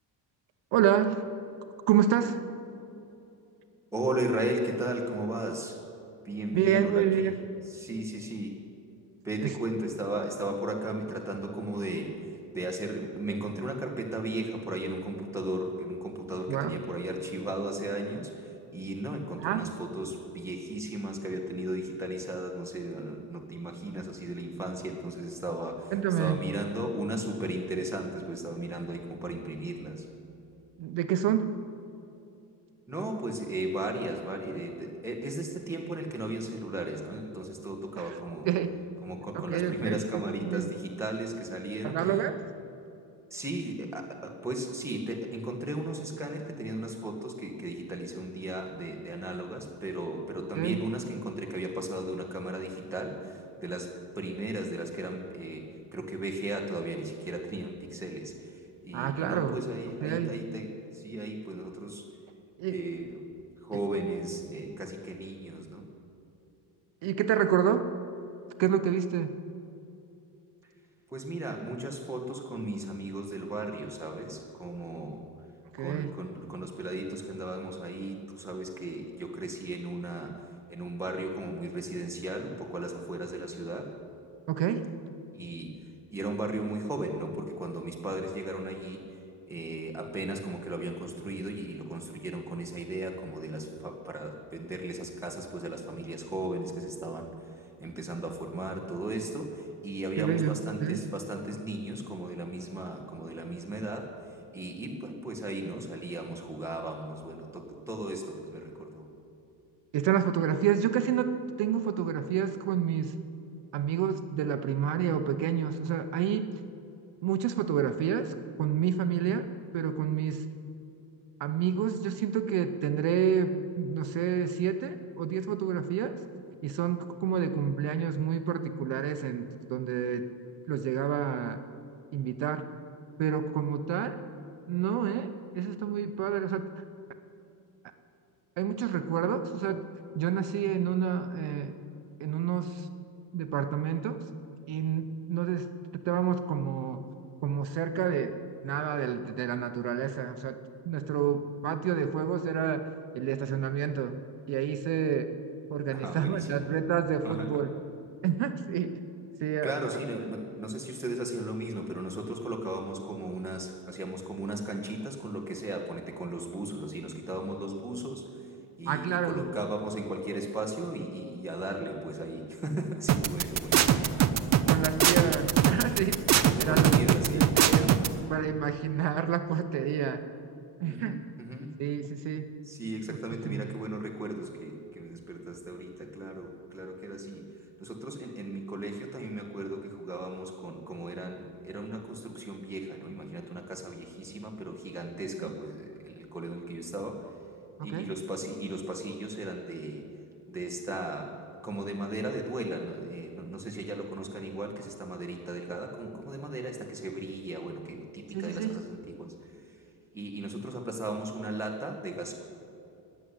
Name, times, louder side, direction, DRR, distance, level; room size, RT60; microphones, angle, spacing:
voice 1, 0.7-1.2 1.9-2.4 6.5-7.4 9.4-9.6 16.5-16.8 19.4-19.7 25.9-26.4 30.8-31.5 38.0-38.2 38.5-38.8 39.3-40.7 41.8-42.4 50.5-50.8 58.9-59.6 60.0-60.4 62.6-62.8 67.0-67.9 68.6-69.3 75.7-76.2 84.5-84.9 100.2-101.0 109.9-113.2 113.7-116.5 117.2-119.5 119.7-120.4 121.4-126.2 126.6-130.3 130.7-131.6 132.1-132.7 133.2-134.2 134.7-136.7 138.6-139.8 140.1-141.8 142.2-142.9 143.3-144.2 144.7-147.0 147.4-148.4 148.6-150.6 150.8-154.2 154.5-155.3 155.7-157.7 158.2-159.0 159.4-160.0 168.9-169.4 174.7-176.9 177.3-178.0 178.3-180.2 180.8-181.2 181.8-182.5 183.1-183.7 195.4-195.5 197.8-198.1 208.3-208.8, right 9 dB, 65° right, 9 dB, 0.9 m, -29 dB
voice 2, 3.9-5.8 6.2-7.3 7.7-8.5 9.2-12.1 12.5-25.9 26.2-30.0 32.9-38.5 39.0-42.3 43.3-55.6 55.9-62.0 62.7-63.2 63.6-65.8 71.1-75.2 75.8-80.3 80.7-83.9 85.3-85.7 86.1-89.0 89.5-97.3 97.8-104.1 104.5-109.1 155.9-156.6 157.2-157.5 159.6-168.2 168.8-174.3 176.5-177.9 180.8-181.7 182.7-187.5 187.8-197.3 197.8-200.0 200.5-201.3 201.6-209.3 210.1-212.3, right 1 dB, 5° right, 0 dB, 1.7 m, -36 dB
sound 1, 173.1-178.1, right 10 dB, 35° right, 0.6 m, -21 dB
14.0 x 10.0 x 8.2 m, 2.7 s
cardioid pair, 165°, 47 cm